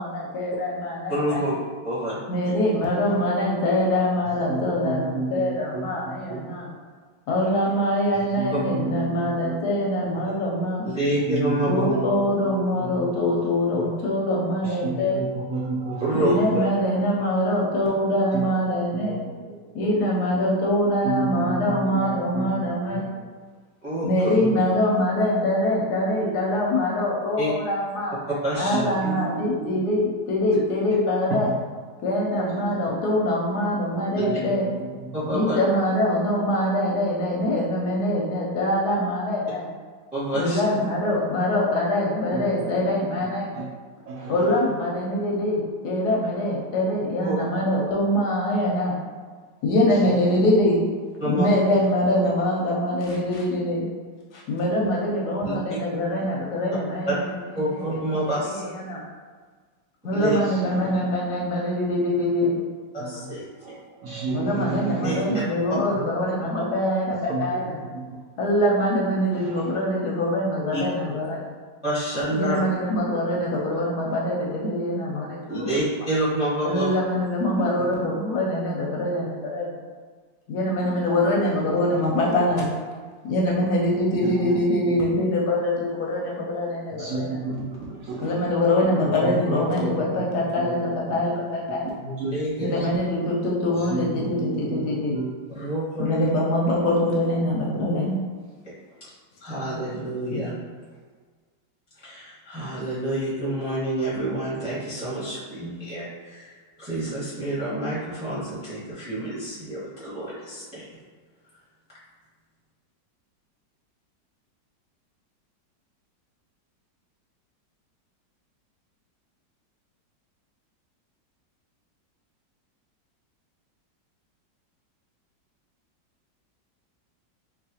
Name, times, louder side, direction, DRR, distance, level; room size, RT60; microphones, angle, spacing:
voice 1, 0.0-1.5 2.3-6.7 7.3-10.8 11.7-15.3 16.1-19.2 19.7-23.1 24.0-28.2 28.6-31.5 32.0-34.7 35.3-39.7 40.3-43.6 44.3-49.0 49.6-50.8 51.2-53.8 54.3-59.1 60.0-62.6 64.3-67.8 68.4-71.5 72.3-75.8 76.6-79.8 80.5-82.7 83.2-87.4 88.2-91.9 92.6-95.2 96.0-98.2 99.6-99.7 100.3-100.5, left 1 dB, 70° left, -3 dB, 1.0 m, -24 dB
voice 2, 1.1-1.6 1.8-2.2 8.5-8.6 10.8-11.9 16.0-16.4 23.8-24.3 27.4-27.5 28.4-28.8 34.2-34.4 35.1-35.6 40.1-40.6 47.2-47.4 51.2-51.5 55.4-55.8 57.5-58.7 60.1-60.4 62.9-63.5 65.0-65.2 70.7-70.8 71.8-72.6 75.5-76.9 92.3-92.8 95.5-96.2 99.4-100.6 102.0-106.5 106.8-110.8, right 1 dB, 5° right, -10 dB, 0.7 m, -28 dB
voice 3, 4.5-5.9 6.2-6.4 8.3-9.5 11.3-12.2 12.6-13.0 13.7-13.9 14.6-16.6 19.0-19.4 19.8-19.9 21.0-21.7 22.0-23.0 24.4-24.5 28.7-29.8 31.4-31.5 32.3-32.7 34.3-34.7 35.0-35.3 42.3-43.3 43.6-43.7 44.1-44.5 50.1-50.4 60.1-60.9 63.0-63.3 63.6-65.4 65.9-66.0 67.3-67.7 69.3-69.7 84.2-84.6 84.8-84.9 86.9-88.4 89.2-90.1 90.6-90.8 91.1-91.2 91.8-92.7 93.8-95.3, right 3 dB, 80° right, -5 dB, 0.7 m, -32 dB
4.0 x 2.5 x 2.7 m, 1.5 s
omnidirectional pair, 2.0 m